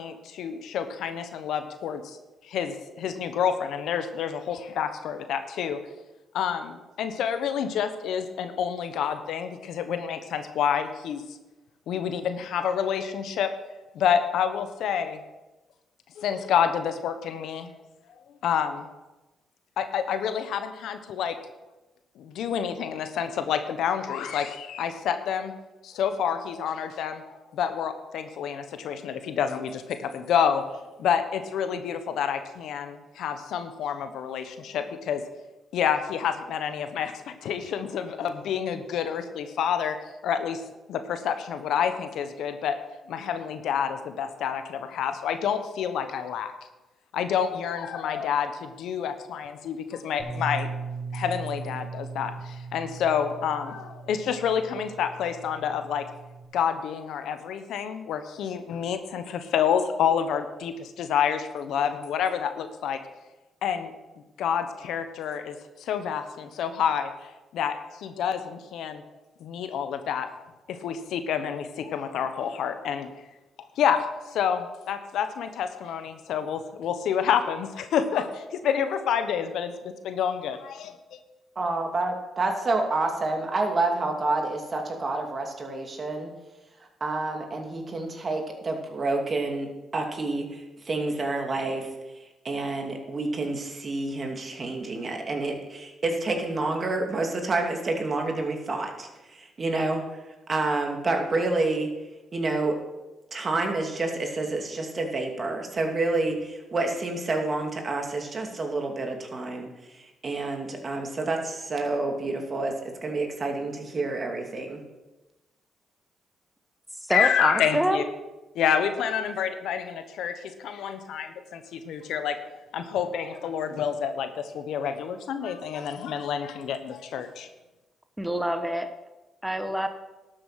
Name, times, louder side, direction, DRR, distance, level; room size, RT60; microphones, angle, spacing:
voice 1, 0.0-2.2 2.5-5.8 6.3-11.2 11.9-13.5 13.9-15.2 16.2-17.7 18.4-18.9 19.8-21.3 22.2-25.5 25.8-27.2 27.5-30.6 31.0-35.2 35.7-40.0 40.2-40.6 40.9-42.8 43.1-46.5 47.1-50.7 51.1-56.1 56.5-63.0 63.6-63.9 64.4-67.1 67.5-69.0 69.4-70.3 70.7-73.1 73.8-74.1 74.3-81.2 117.1-118.0 118.5-127.5, left 8 dB, 80° left, 9 dB, 1.1 m, -28 dB
Bass guitar, 50.2-56.4, right 4 dB, 25° right, 4.8 m, -38 dB
voice 2, 81.6-86.3 87.0-91.9 92.4-100.0 100.5-101.9 102.3-102.8 103.3-114.8, right 2 dB, 40° right, 2 dB, 2.6 m, -28 dB
voice 3, 117.0-118.2 128.2-128.9 129.4-129.9, equal, 5° right, 7 dB, 1.1 m, -26 dB
12.5 x 7.9 x 5.8 m, 1.1 s
supercardioid pair, 65°, 0 cm